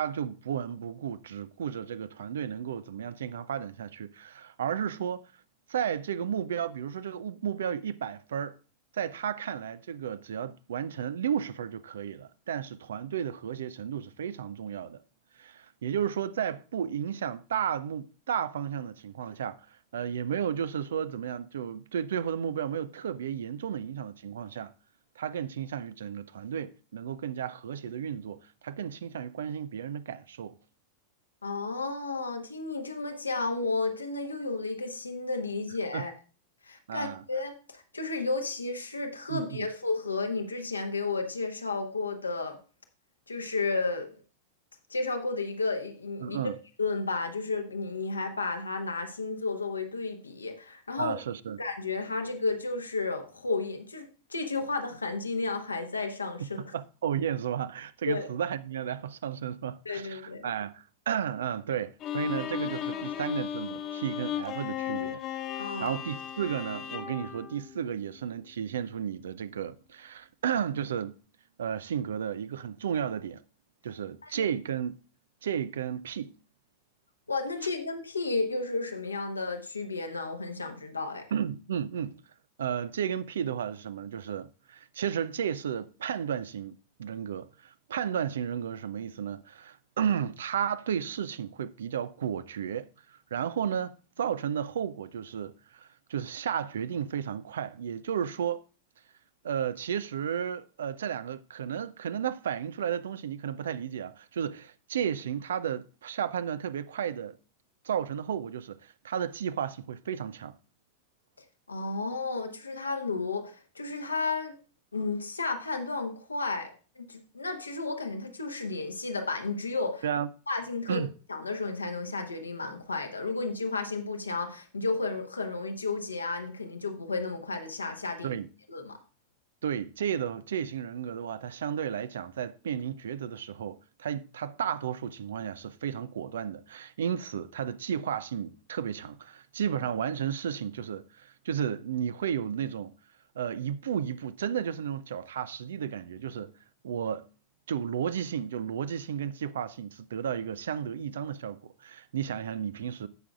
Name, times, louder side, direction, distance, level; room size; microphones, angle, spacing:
voice 1, 0.0-5.2 5.7-8.6 8.9-15.0 15.4-24.7 25.2-30.6 35.9-36.0 36.9-37.2 39.3-39.7 46.2-46.6 51.0-51.6 56.4-65.2 65.8-71.2 71.6-73.4 73.8-75.0 75.4-76.4 81.3-82.2 82.6-86.7 87.0-98.6 99.4-107.4 107.8-110.6 120.0-120.3 120.9-121.1 128.2-128.5 129.6-142.9 143.4-146.6 146.8-147.3 147.7-153.1, right 8 dB, 65° right, 0.5 m, -33 dB
voice 2, 31.4-36.1 36.6-42.6 43.3-44.1 44.9-46.4 46.8-51.2 51.6-56.7 58.0-58.3 59.8-60.5 65.6-66.0 74.2-74.5 77.3-81.3 111.7-114.6 114.9-116.7 117.0-120.0 120.5-128.4 128.7-129.0, left 3 dB, 80° left, 1.2 m, -32 dB
Bowed string instrument, 62.0-68.3, left 9 dB, 35° left, 1.0 m, -36 dB
16.0 x 6.0 x 2.4 m
figure-of-eight pair, 90°, 0 cm